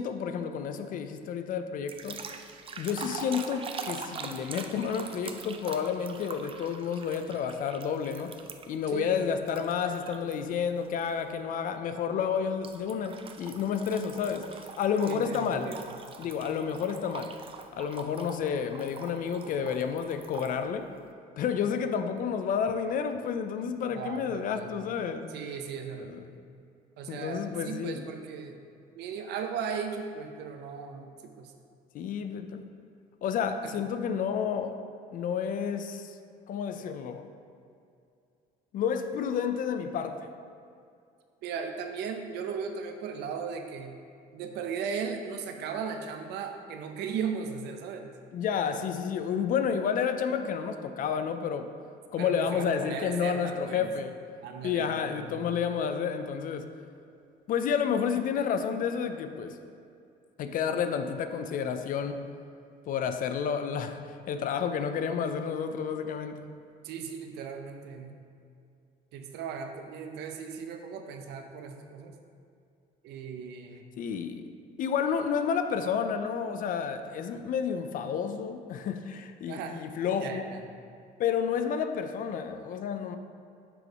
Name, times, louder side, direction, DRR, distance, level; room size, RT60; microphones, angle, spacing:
voice 1, 0.0-2.2 2.8-8.4 8.7-14.5 14.8-15.7 16.2-17.3 17.7-20.9 21.4-25.3 26.1-26.2 27.1-28.1 31.9-32.6 33.2-34.8 35.1-36.1 36.5-37.2 38.7-40.3 48.3-51.7 52.1-54.1 54.6-56.7 57.5-59.6 60.4-62.3 62.9-66.4 74.0-74.4 74.8-80.4 81.2-83.2, left 7 dB, 55° left, 9 dB, 0.4 m, -30 dB
sound 1, 1.9-8.8 9.5-10.3 10.8-11.1 12.6-20.6, right 5 dB, 35° right, 0.4 m, -43 dB
voice 2, 8.9-9.2 15.0-16.0 23.9-24.7 25.3-26.2 27.0-28.6 28.9-31.5 33.6-33.8 41.4-44.0 44.3-48.1 52.2-53.9 54.4-55.5 66.8-68.2 69.1-72.1 73.0-73.9 79.5-79.8 80.2-80.6, right 6 dB, 80° right, 5 dB, 0.6 m, -37 dB
6.0 x 3.4 x 4.6 m, 2.5 s
cardioid pair, 110°, 17 cm